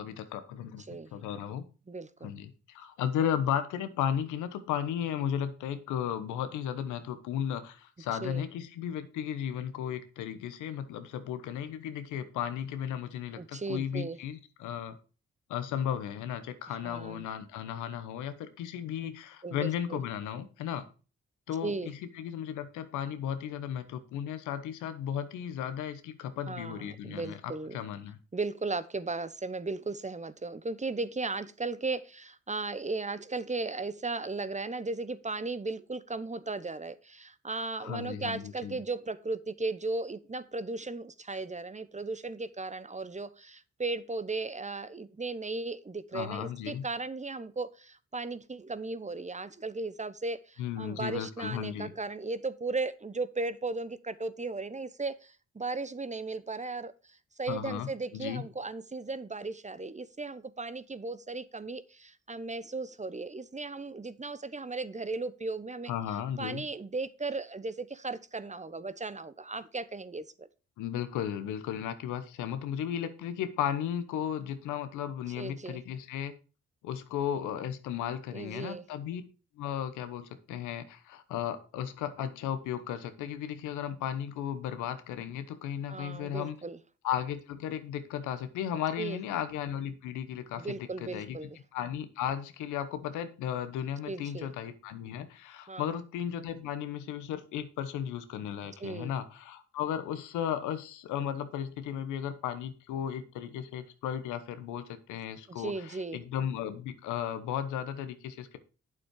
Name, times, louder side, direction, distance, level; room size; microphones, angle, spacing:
voice 1, 0.0-1.7 2.2-15.0 15.5-20.8 21.5-28.2 37.8-38.8 46.1-46.9 50.6-51.9 57.5-58.4 65.9-66.6 70.8-76.3 76.8-79.2 79.6-86.6 87.0-91.4 91.7-108.6, left 9 dB, 90° left, 1.1 m, -35 dB
voice 2, 1.9-2.3 8.2-8.4 13.4-14.2 16.8-17.2 19.4-20.0 21.6-21.9 26.5-27.8 28.3-65.9 66.4-70.5 75.4-75.8 78.3-78.8 85.9-86.8 89.0-89.2 90.6-91.6 94.1-94.5 95.7-95.9 98.8-99.1 105.5-106.2, right 3 dB, 25° right, 1.0 m, -36 dB
8.9 x 7.1 x 4.8 m
supercardioid pair, 45°, 29 cm